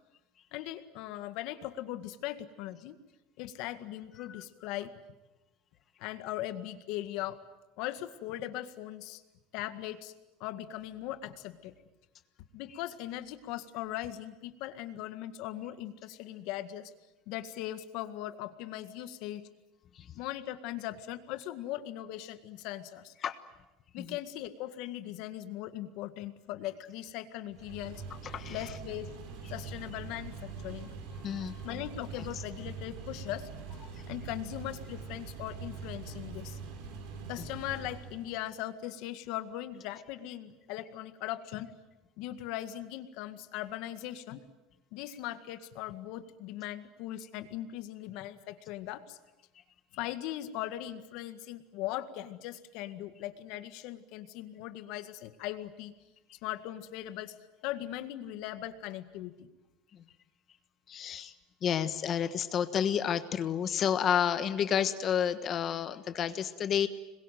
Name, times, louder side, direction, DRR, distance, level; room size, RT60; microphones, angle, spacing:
voice 1, 0.5-3.0 3.4-4.9 6.0-7.4 7.8-9.2 9.5-10.1 10.4-11.7 12.5-16.9 17.3-19.4 20.2-23.1 23.9-28.0 28.5-29.1 29.5-30.9 31.6-33.5 34.1-36.6 37.3-41.7 42.2-44.5 44.9-49.2 50.0-55.9 56.4-57.3 57.6-59.5, left 13 dB, 65° left, 10 dB, 1.9 m, -39 dB
sound 1, 27.5-38.4, right 5 dB, 70° right, 5.0 m, -43 dB
voice 2, 28.2-28.6 31.2-31.6 32.2-32.4 59.9-60.0 60.9-61.3 61.6-66.9, left 8 dB, 35° left, 10 dB, 1.3 m, -30 dB
26.5 x 22.0 x 9.3 m, 1.0 s
supercardioid pair, 140°, 0 cm